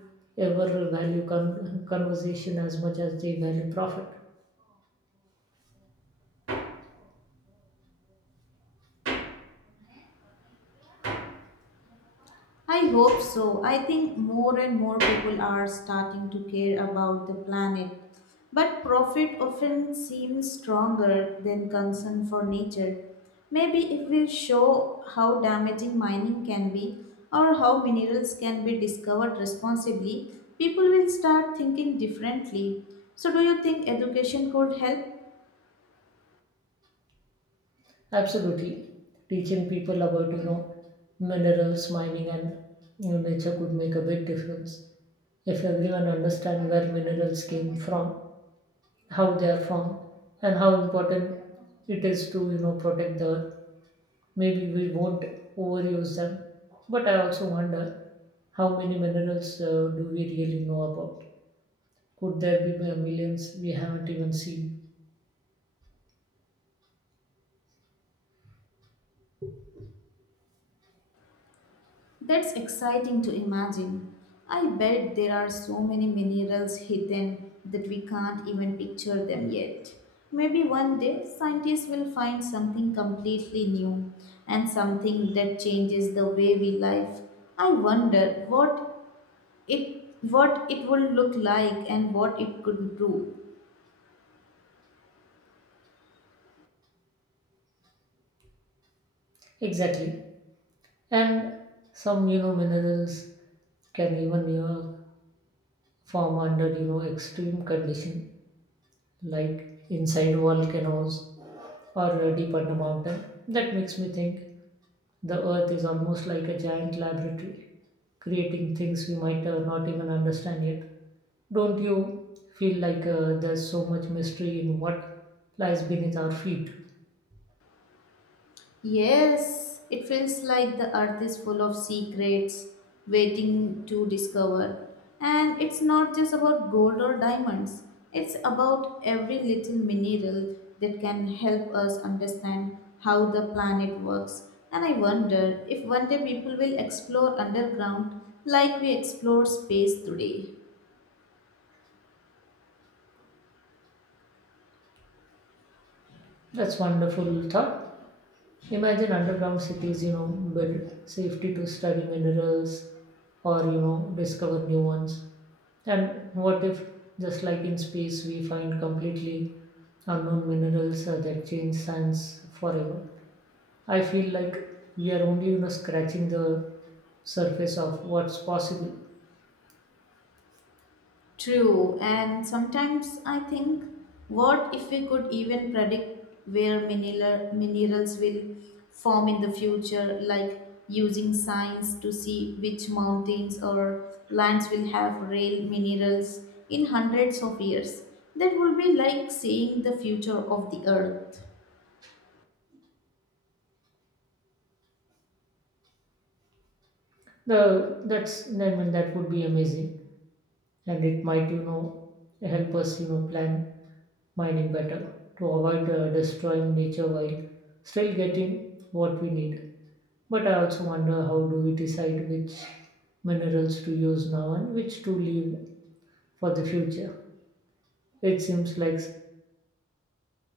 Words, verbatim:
ever value con- conversation as much as they value profit. I hope so. I think more and more people are starting to care about the planet. But profit often seems stronger than concern for nature. Maybe if we show how damaging mining can be or how minerals can be discovered responsibly, people will start thinking differently. So, do you think education could help? Absolutely. Teaching people about, you know, minerals, mining, and you know, nature could make a big difference. If everyone understand where minerals came from, how they are formed, and how important it is to, you know, protect the earth, maybe we won't overuse them. But I also wonder how many minerals uh, do we really know about? Could there be millions we haven't even seen? That's exciting to imagine. I bet there are so many minerals hidden that we can't even picture them yet. Maybe one day scientists will find something completely new and something that changes the way we live. I wonder what it what it would look like and what it could do. Exactly. And some, you know, minerals can even, you know, form under, you know, extreme condition, like inside volcanoes or uh, deep under mountain. That makes me think the earth is almost like a giant laboratory, creating things we might uh, not even understand yet. Don't you feel like uh, there's so much mystery in what lies beneath our feet? Yes, it feels like the earth is full of secrets waiting to discover. And it's not just about gold or diamonds, it's about every little mineral that can help us understand how the planet works. And I wonder if one day people will explore underground like we explore space today. That's wonderful thought. Imagine underground cities, you know, build safety to study minerals or, you know, discover new ones. And what if, just like in space, we find completely unknown minerals uh, that change science forever? I feel like we are only, you know, scratching the surface of what's possible. True, and sometimes I think, what if we could even predict where mineral, minerals will form in the future, like using science to see which mountains or lands will have rare minerals in hundreds of years? That would be like seeing the future of the earth. The that's I mean that would be amazing, and it might, you know, help us, you know, plan mining better to avoid uh, destroying nature while still getting what we need. But I also wonder, how do we decide which minerals to use now and which to leave for the future? It seems like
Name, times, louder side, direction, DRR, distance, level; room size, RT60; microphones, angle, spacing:
voice 1, 0.4-4.0 11.0-11.3 38.1-38.8 39.3-40.6 41.2-42.5 43.0-44.8 45.5-48.1 49.1-50.0 50.4-51.4 51.9-53.4 54.4-55.3 55.6-56.4 56.9-57.9 58.5-61.1 62.2-64.7 69.4-69.8 99.6-100.1 101.1-101.5 101.9-103.2 103.9-104.8 106.1-108.2 109.2-109.5 109.9-114.4 115.2-117.6 118.3-120.7 121.5-122.1 122.6-124.9 125.6-126.6 156.5-157.8 158.7-162.8 163.4-165.2 165.9-166.8 167.2-169.5 170.1-173.0 173.9-174.6 175.0-176.6 177.3-179.0 207.5-209.9 210.9-211.9 212.4-213.6 214.4-215.1 215.4-217.4 217.9-218.6 218.9-219.5 220.3-222.8 223.2-225.6 226.4-227.1 228.2-229.1, right 1 dB, 20° right, 1 dB, 0.4 m, -27 dB
sound 1, 5.7-10.0 10.3-16.5, right 2 dB, 70° right, 0.8 m, -35 dB
voice 2, 12.7-17.9 18.5-23.0 23.5-26.9 27.3-30.2 30.6-32.7 33.2-35.0 72.2-74.0 74.5-77.4 77.6-78.7 79.0-79.7 80.3-84.1 84.5-87.0 87.6-88.7 89.7-89.8 90.2-93.3 128.8-129.5 129.9-132.6 133.1-134.7 135.2-137.7 138.1-140.5 140.8-142.7 143.0-144.2 144.7-148.1 148.5-150.4 156.5-156.6 158.6-158.7 181.4-183.8 184.3-186.0 186.5-188.4 189.0-190.5 190.9-193.9 194.3-196.4 196.7-197.9 198.3-201.1, left 3 dB, 75° left, 6 dB, 0.5 m, -25 dB
4.2 x 2.4 x 3.0 m, 0.95 s
head